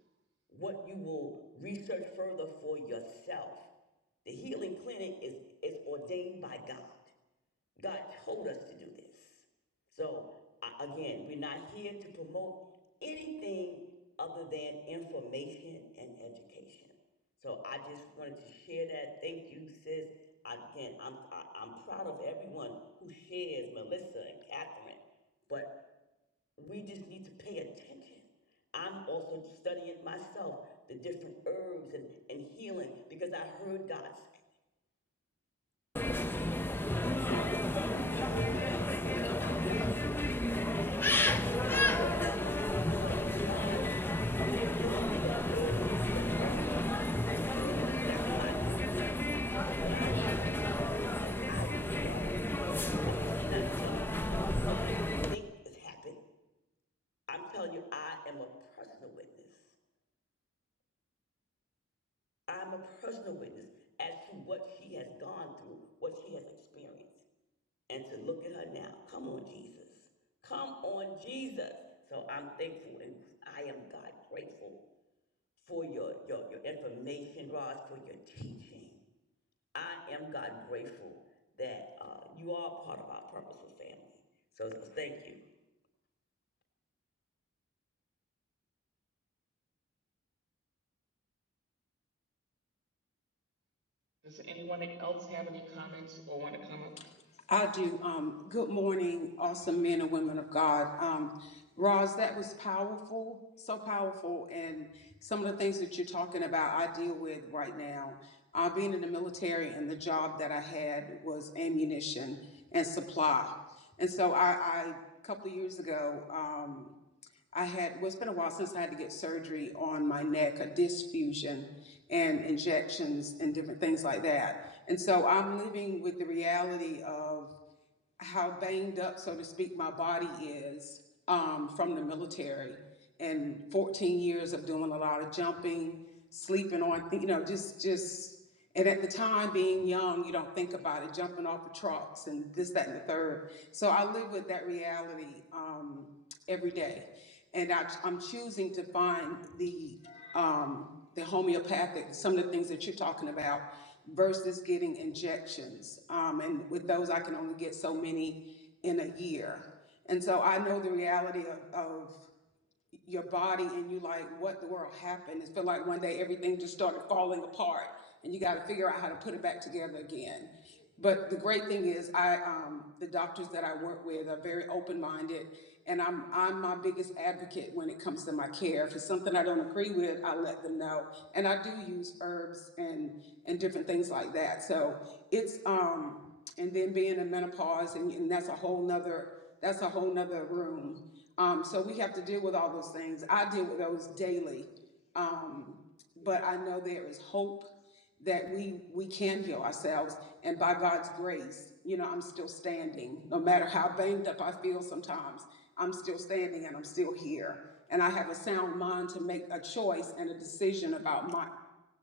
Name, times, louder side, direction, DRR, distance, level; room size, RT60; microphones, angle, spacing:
voice 1, 0.5-3.5 4.3-5.4 5.6-7.0 7.8-9.3 10.0-10.3 10.6-12.5 13.0-13.8 14.2-16.9 17.4-20.1 20.4-25.0 25.5-25.7 26.6-28.2 28.7-30.6 30.9-32.9 33.2-34.1 37.3-37.5 37.9-40.0 41.7-43.8 44.8-46.7 47.5-49.0 49.8-52.3 53.1-56.2 57.3-59.5 62.5-63.7 64.0-67.0 67.9-69.9 70.4-71.7 72.1-73.2 73.4-74.8 75.7-79.0 79.7-81.2 81.6-84.0 84.6-85.4, left 1 dB, 50° left, 8 dB, 3.6 m, -42 dB
sound 1, 36.0-55.3, left 1 dB, 10° left, 0.7 m, -32 dB
voice 2, 94.2-96.9, right 2 dB, 60° right, 3 dB, 5.7 m, -41 dB
voice 3, 97.5-112.4 112.7-115.0 115.2-116.9 117.5-127.5 128.2-131.0 131.3-132.8 133.2-136.0 136.3-138.3 138.7-146.1 146.5-150.9 151.2-158.3 158.8-159.7 160.1-162.1 163.1-167.9 168.2-183.1 183.4-185.0 185.3-186.2 186.6-189.3 189.6-191.0 191.4-194.6 195.1-195.8 196.2-197.5 198.2-200.1 200.4-205.4 205.8-207.6 207.9-211.4, left 2 dB, 30° left, 4 dB, 2.0 m, -33 dB
19.0 x 18.5 x 9.4 m, 0.96 s
head